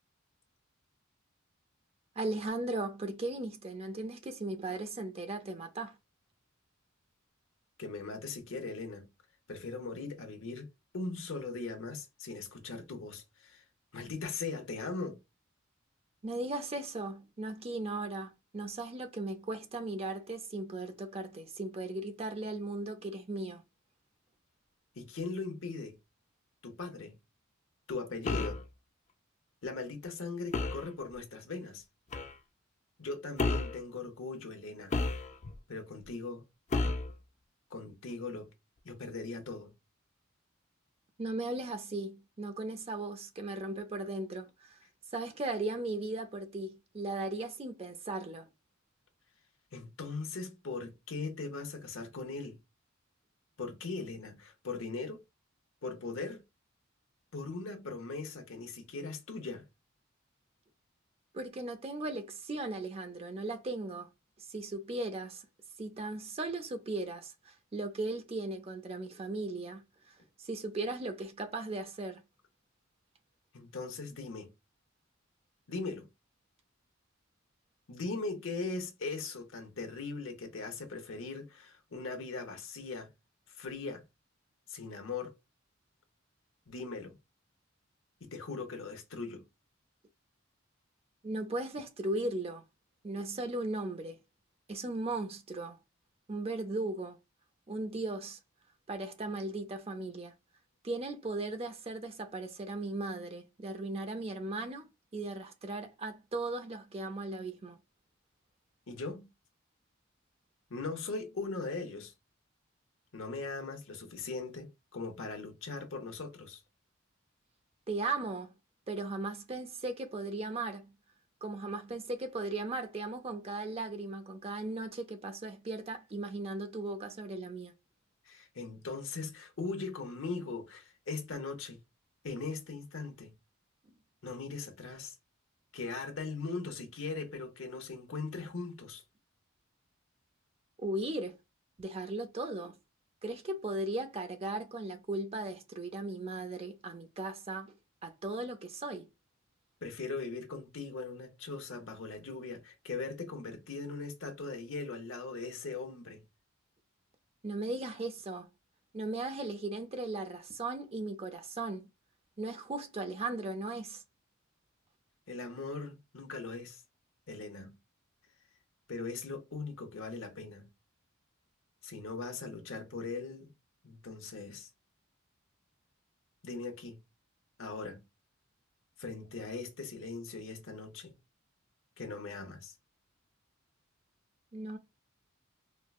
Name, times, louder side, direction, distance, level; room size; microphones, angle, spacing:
voice 1, 2.2-6.0 16.2-23.6 41.2-44.8 45.1-48.5 61.3-64.1 64.4-65.5 65.8-72.2 91.2-92.6 93.0-94.2 94.7-95.8 96.3-97.2 97.7-98.4 98.9-100.3 100.8-107.8 117.9-118.5 118.9-120.9 121.4-127.7 140.8-141.4 141.8-142.8 143.2-147.7 148.0-149.1 157.4-158.5 158.9-161.9 162.4-164.0 184.5-184.8, right 2 dB, 30° right, 0.6 m, -37 dB
voice 2, 7.8-9.1 9.5-13.6 13.9-15.2 25.0-26.0 26.6-27.2 27.9-28.6 29.6-31.8 33.0-35.0 35.7-36.4 37.7-38.5 38.8-39.7 49.7-52.6 53.6-55.2 55.8-56.4 57.3-59.7 73.5-74.5 75.7-76.1 77.9-83.1 83.5-84.0 84.7-85.4 86.7-87.2 88.2-89.5 108.9-109.3 110.7-112.1 113.1-116.6 128.2-131.8 132.2-133.3 134.2-135.2 135.7-139.0 149.8-156.2 165.3-166.8 167.3-167.8 168.9-170.7 171.8-173.5 173.8-174.7 176.4-177.0 177.6-178.0 179.0-181.1 182.0-182.7, left 3 dB, 75° left, 0.8 m, -40 dB
sound 1, 28.3-28.6 30.5-30.9 32.1-32.3 33.4-33.8 34.9-35.6 36.7-37.1, left 3 dB, 35° left, 0.3 m, -31 dB
4.4 x 2.2 x 2.3 m
head